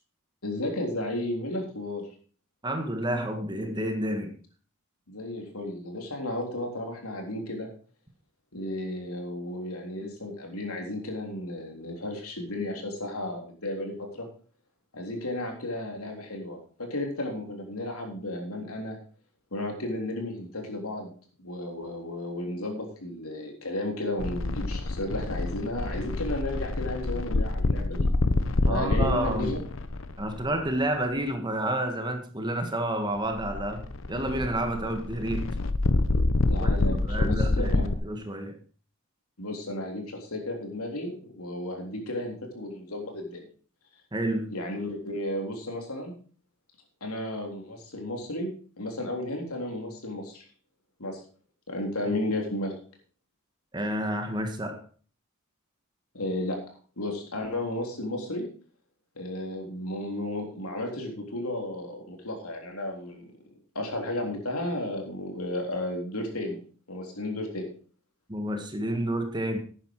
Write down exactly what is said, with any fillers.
ازيك يا زعيم؟ ايه الاخبار؟ الحمد لله يا حبي، انت ايه الدنيا؟ زي الفل يا باشا. احنا قلت بقى طالما احنا قاعدين كده، إيه، ويعني لسه متقابلين، عايزين كده ن- نفرفش الدنيا عشان الصراحه متضايق بقالي فتره. عايزين كده نلعب كده لعبه حلوه. فاكر انت لما كنا بنلعب من انا، ونقعد كده نرمي هنتات لبعض و... و... و... ونظبط الكلام كده ونجيب الشخصيات اللي احنا عايزينها. عايزين كده نرجع كده ايام زمان ونلعب اللعبه دي. فجاي منك اه، نيجي. انا افتكرت اللعبه دي اللي كنا بنلعبها زمان كلنا سوا مع بعض على القهوة. يلا بينا نلعبها تقوي بالتهريج. الواحد تعالى يا باشا، قاعد بص. زهقان كده شويه. بص انا هجيب شخصيه كده في دماغي و- وهديك كده هنتات ونظبط الدنيا. حلو. يعني بص مثلا، انا ممثل مصري. مثلا اول هنت، انا ممثل مصري مثلا. فانت مين جاي في دماغك؟ آه، احمد السقا. إيه لا. بص انا ممثل مصري. إيه م- م- ما عملتش بطوله مطلقه، يعني انا من اشهر حاجه عملتها م- آه، دور تاني. ممثلين دور تاني. ممثلين دور تاني.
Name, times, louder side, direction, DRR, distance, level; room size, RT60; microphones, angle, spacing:
voice 1, 0.4-2.1 5.1-7.7 8.5-14.3 14.9-19.0 19.5-21.1 21.4-28.1 28.6-29.6 36.5-37.9 39.4-43.5 44.5-46.1 47.0-48.5 48.8-50.5 51.0-51.2 51.7-52.7 56.1-56.6 57.0-58.4 59.2-63.3 63.8-66.6 66.9-67.7, left 1 dB, 85° left, 2 dB, 3.7 m, -33 dB
voice 2, 2.6-4.3 28.6-29.6 30.2-33.8 34.1-35.5 36.6-36.8 37.0-38.6 44.1-44.5 53.7-54.8 68.3-69.6, right 1 dB, 20° right, 6 dB, 1.6 m, -30 dB
sound 1, 24.2-30.8 33.2-37.9, left 2 dB, 60° left, 0.9 m, -27 dB
11.5 x 9.8 x 4.7 m, 0.41 s
head